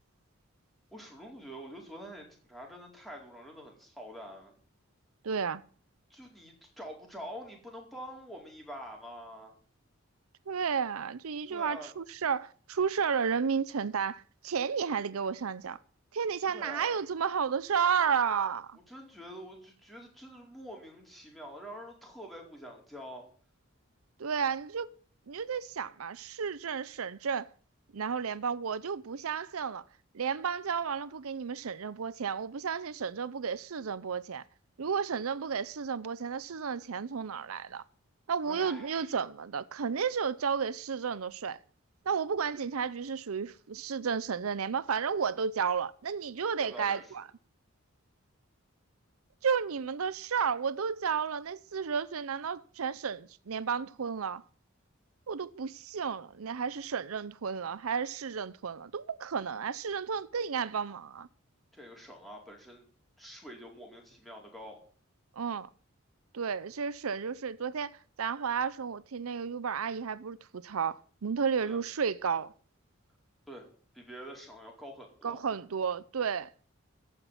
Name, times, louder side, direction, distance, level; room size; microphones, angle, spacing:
voice 1, 0.9-4.5 6.1-9.5 11.5-11.9 16.5-17.0 18.9-23.2 38.5-39.0 46.6-47.2 61.7-62.9 63.2-64.8 71.6-71.8 73.5-73.7 73.9-75.4, equal, ahead, 4.4 m, -46 dB
voice 2, 5.2-5.6 10.5-15.8 16.1-18.8 24.2-24.9 25.3-27.5 27.9-29.8 30.1-34.4 34.8-37.8 38.3-41.6 42.1-47.2 49.4-54.4 55.3-61.3 65.4-65.7 66.3-72.5 75.2-76.5, right 6 dB, 85° right, 0.6 m, -32 dB
15.0 x 5.8 x 9.3 m
head